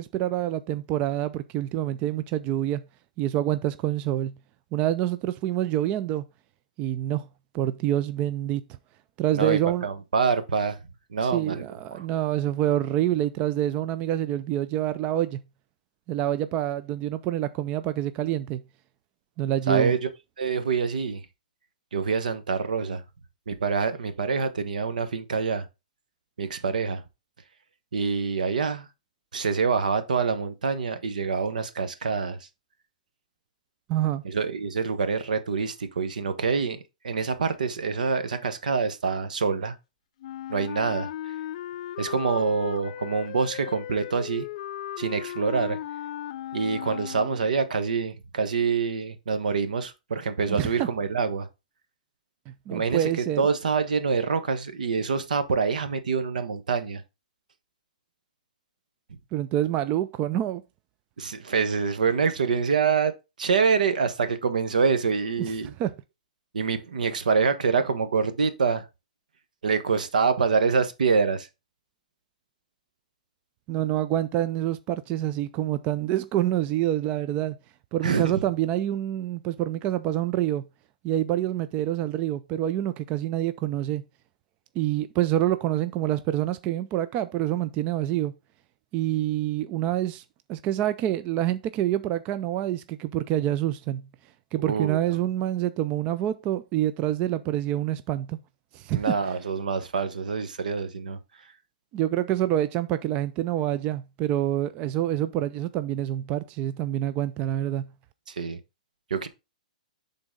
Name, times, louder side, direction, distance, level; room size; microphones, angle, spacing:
voice 1, 0.0-2.8 3.2-4.3 4.7-6.2 6.8-7.3 7.5-8.6 9.2-9.9 11.3-15.4 16.1-18.6 19.4-19.9 33.9-34.2 50.5-50.9 52.5-53.4 59.3-60.6 65.8-65.9 73.7-77.6 77.9-80.6 81.0-84.0 84.8-88.3 88.9-90.2 90.5-94.0 94.5-98.4 98.7-99.1 101.9-107.9, right 12 dB, 30° right, 0.4 m, -26 dB
voice 2, 9.3-10.8 11.1-11.6 11.9-12.1 19.7-20.1 20.4-21.2 21.9-23.0 23.5-25.7 26.4-27.0 27.9-28.9 29.3-32.4 34.2-39.7 40.5-41.1 42.0-44.5 45.0-45.8 46.5-51.5 52.7-57.0 61.2-65.7 66.5-68.9 69.6-71.5 78.0-78.5 94.7-95.1 98.9-101.2 108.3-108.6 109.1-109.3, right 5 dB, 80° right, 1.1 m, -26 dB
Wind instrument woodwind instrument, 40.2-47.6, left 13 dB, 50° left, 0.3 m, -36 dB
10.5 x 3.9 x 3.7 m
hypercardioid pair, 135°, 4 cm